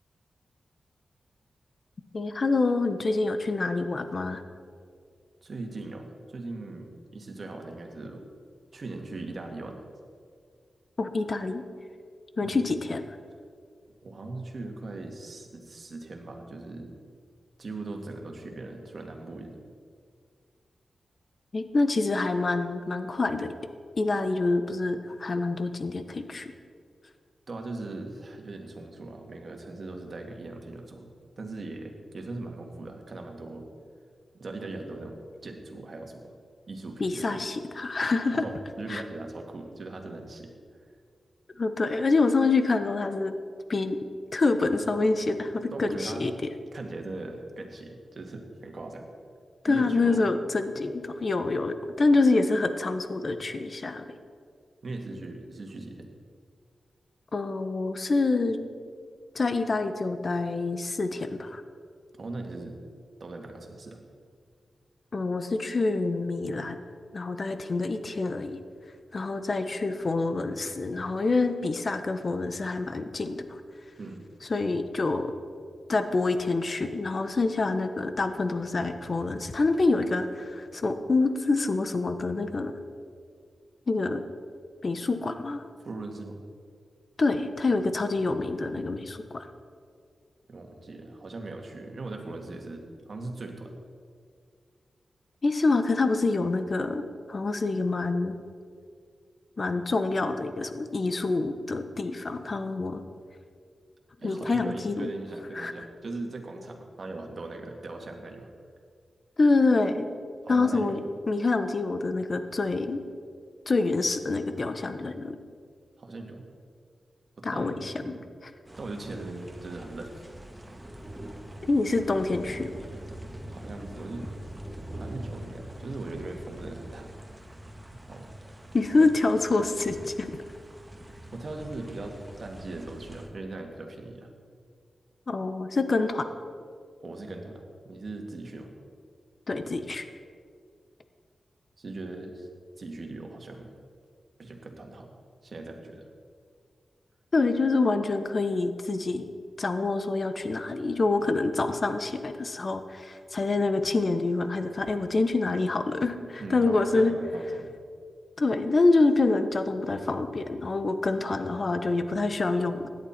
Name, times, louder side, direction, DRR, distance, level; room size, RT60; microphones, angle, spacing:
voice 1, 2.1-4.4 11.0-11.6 12.4-13.0 21.5-23.5 24.0-26.5 37.0-38.4 38.9-39.0 41.6-43.3 43.7-44.0 44.3-46.3 49.6-54.0 57.3-58.6 59.3-61.6 65.1-66.8 67.1-68.6 69.1-73.4 74.5-75.3 75.9-82.7 83.9-84.2 84.8-85.6 87.2-89.5 95.4-97.0 97.3-98.3 99.6-103.0 104.2-105.1 105.6-105.7 109.4-110.1 110.5-111.0 111.3-113.0 113.7-115.4 117.4-118.1 121.7-122.7 128.7-130.4 135.3-136.3 139.5-140.0 147.3-149.3 149.6-157.1 158.4-162.9, left 3 dB, 50° left, 9 dB, 1.1 m, -26 dB
voice 2, 5.4-8.3 8.7-9.9 12.4-12.7 14.0-16.9 17.6-19.6 27.5-31.1 31.4-33.7 34.3-36.3 36.7-37.4 38.3-40.5 45.7-46.3 46.7-49.1 49.7-50.3 54.8-56.1 62.2-62.8 63.2-64.0 74.0-74.3 85.8-86.4 90.5-93.8 104.2-108.5 110.4-111.0 116.0-116.4 117.4-118.2 118.8-120.2 123.5-124.3 124.9-127.1 127.9-128.3 129.0-129.1 131.3-134.3 137.0-138.7 141.8-142.5 142.8-143.8 144.4-145.1 145.4-146.1 156.4-157.7, right 2 dB, 55° right, 2 dB, 2.1 m, -39 dB
sound 1, 118.6-133.3, right 1 dB, 20° right, 1.8 m, -44 dB
16.5 x 11.0 x 4.4 m, 2.1 s
cardioid pair, 60°, 0 cm